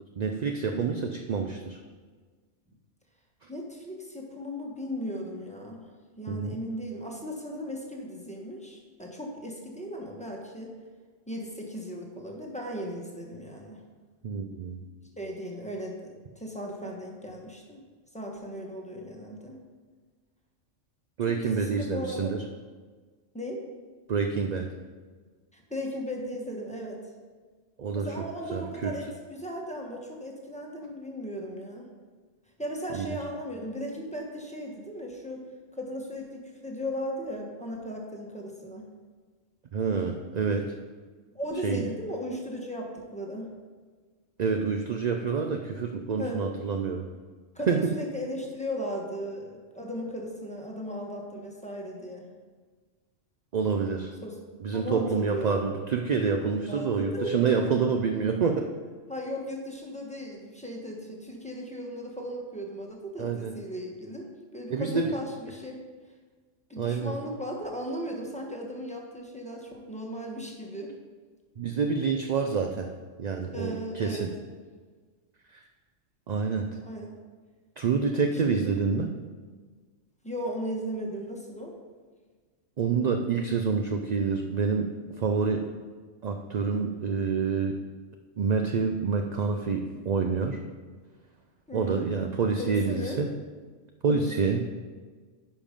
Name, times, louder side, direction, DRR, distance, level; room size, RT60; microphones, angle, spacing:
voice 1, 0.2-1.8 3.4-3.5 6.3-6.6 14.2-14.8 21.2-22.4 24.1-24.7 27.8-28.1 28.5-28.9 32.9-33.1 39.7-40.8 41.6-41.8 44.4-47.1 47.7-47.9 53.5-54.1 54.6-58.7 63.2-63.5 64.7-65.2 66.8-67.1 71.6-72.9 73.2-74.3 75.5-75.6 76.3-76.7 77.8-79.1 82.8-84.9 85.2-85.7 86.2-87.8 88.4-90.6 91.7-93.3 94.0-94.6, right 5 dB, 55° right, 4 dB, 0.4 m, -27 dB
voice 2, 3.5-5.9 6.2-10.7 11.3-13.8 15.2-16.0 16.4-17.8 18.1-19.6 21.2-22.3 23.3-23.6 25.5-27.0 27.9-31.9 32.6-35.4 35.7-38.8 41.3-43.5 46.2-46.5 47.5-52.3 54.2-54.4 54.7-55.5 56.7-57.3 59.1-65.8 66.7-70.9 73.5-74.3 76.8-77.1 78.4-78.6 80.2-81.7 91.7-92.0 92.6-93.2 94.1-94.6, equal, 5° left, -1 dB, 1.2 m, -36 dB
10.5 x 5.3 x 5.2 m, 1.5 s
omnidirectional pair, 1.3 m